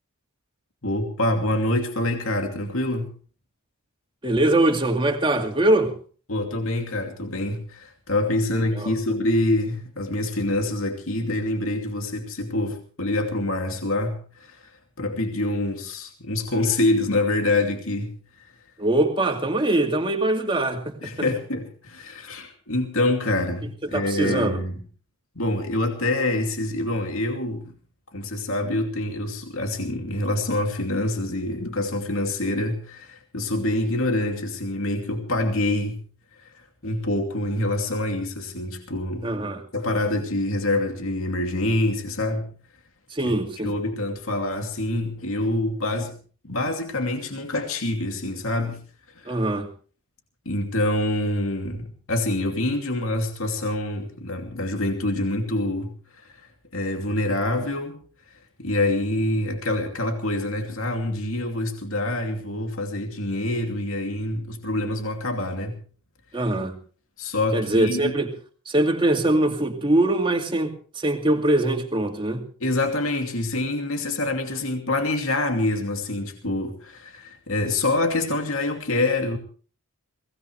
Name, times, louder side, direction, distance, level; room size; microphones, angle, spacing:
voice 1, 0.8-3.1 6.3-14.6 15.0-18.2 21.0-24.7 25.3-27.7 28.1-36.0 36.4-36.5 36.8-39.3 39.7-42.5 43.2-43.3 43.6-46.2 46.4-48.8 49.2-49.4 50.4-58.0 58.6-65.8 67.2-68.2 72.6-79.4, left 1 dB, 65° left, 2.7 m, -26 dB
voice 2, 4.2-5.9 8.7-8.9 18.8-21.1 23.9-24.6 39.2-39.6 43.1-43.7 49.2-49.7 66.3-66.8 67.5-68.3 68.7-72.4, right 1 dB, 20° right, 2.3 m, -22 dB
23.0 x 18.0 x 3.3 m
head